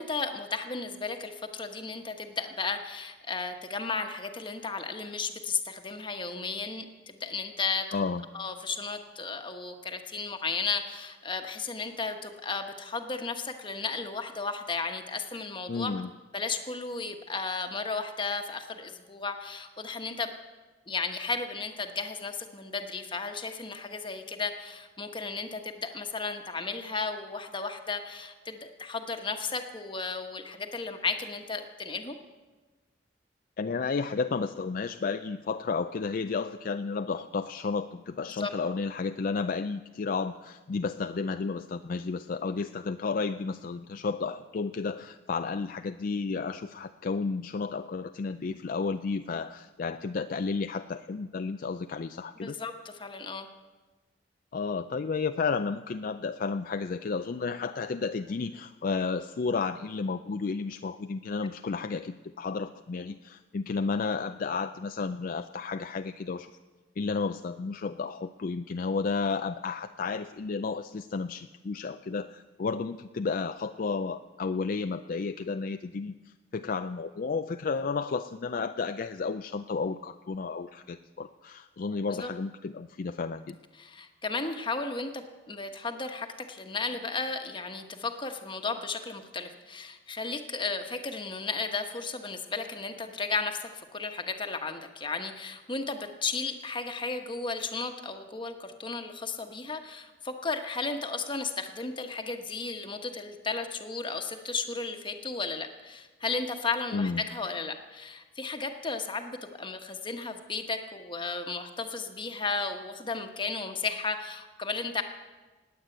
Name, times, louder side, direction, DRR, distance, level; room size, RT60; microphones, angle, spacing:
voice 1, 0.0-7.9 8.3-15.9 16.3-20.3 20.9-32.2 38.3-38.5 52.4-53.5 82.1-82.3 83.8-115.0, left 4 dB, 25° left, 6 dB, 1.2 m, -34 dB
voice 2, 7.9-8.2 15.7-16.1 33.6-52.6 54.5-66.5 67.0-83.6 106.9-107.2, left 4 dB, 50° left, 9 dB, 0.4 m, -32 dB
19.0 x 9.1 x 7.9 m, 1.3 s
head